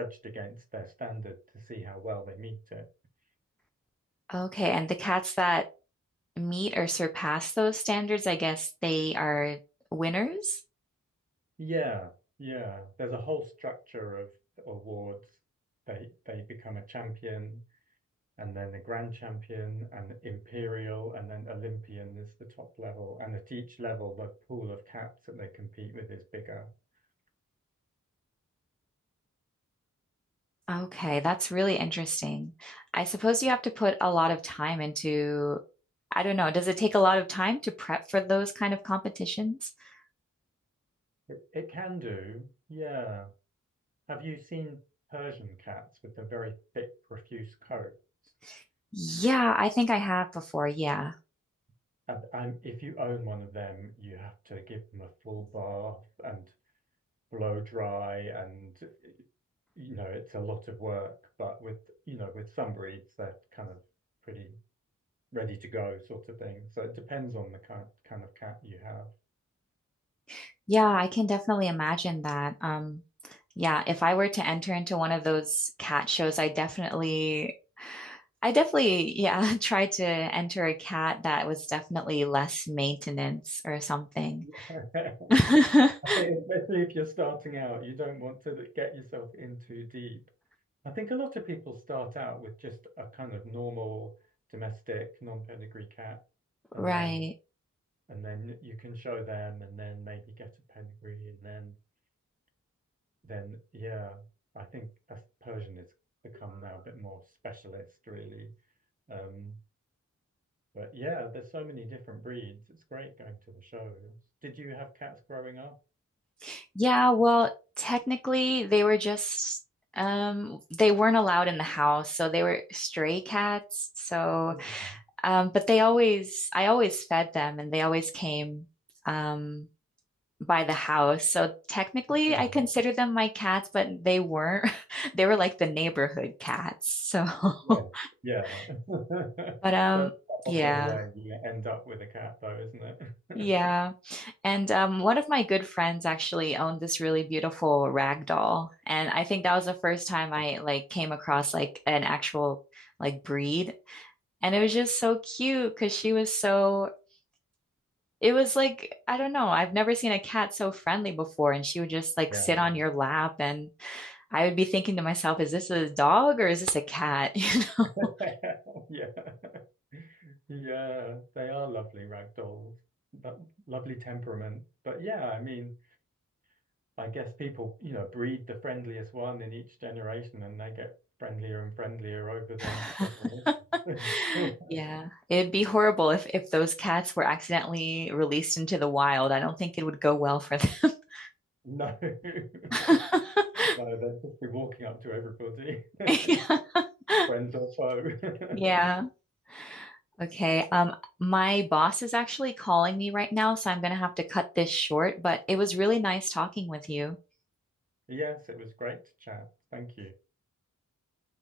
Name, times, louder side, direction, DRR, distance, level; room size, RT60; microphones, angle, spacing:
voice 1, 0.0-2.8 11.6-12.1 12.4-14.3 14.6-15.2 15.9-17.6 18.4-22.3 22.6-26.7 41.3-43.3 44.1-44.8 45.1-47.9 52.1-56.4 57.3-59.1 59.8-61.8 62.1-63.8 64.3-64.6 65.3-69.1 84.4-85.4 86.2-90.2 90.8-94.1 94.5-96.2 96.7-97.2 98.1-101.8 103.2-104.2 104.5-105.8 106.2-108.5 109.1-109.6 110.7-115.7 124.5-124.7 132.3-132.5 137.6-137.9 138.2-139.6 139.9-143.5 162.3-162.5 168.0-169.6 169.9-172.7 173.1-175.7 177.0-180.9 181.2-183.4 183.9-184.8 191.6-192.7 193.8-196.1 197.3-198.6 208.1-209.5 209.7-210.1, right 1 dB, 25° right, 5 dB, 1.1 m, -38 dB
voice 2, 4.3-5.6 6.4-9.6 9.9-10.6 30.7-35.6 36.2-39.9 48.4-48.6 48.9-51.2 70.3-77.5 77.8-84.7 85.3-86.2 96.8-97.3 116.4-117.5 117.8-119.6 119.9-125.0 125.2-128.6 129.0-129.7 130.4-138.1 138.5-138.6 139.6-140.1 140.5-141.0 143.3-154.1 154.4-156.9 158.2-167.9 182.6-183.5 184.0-191.3 192.7-193.8 196.1-196.6 197.1-197.3 198.5-199.1 199.5-207.2, left 1 dB, 5° left, 5 dB, 0.4 m, -27 dB
3.6 x 3.2 x 3.9 m, 0.31 s
wide cardioid pair, 75°, 33 cm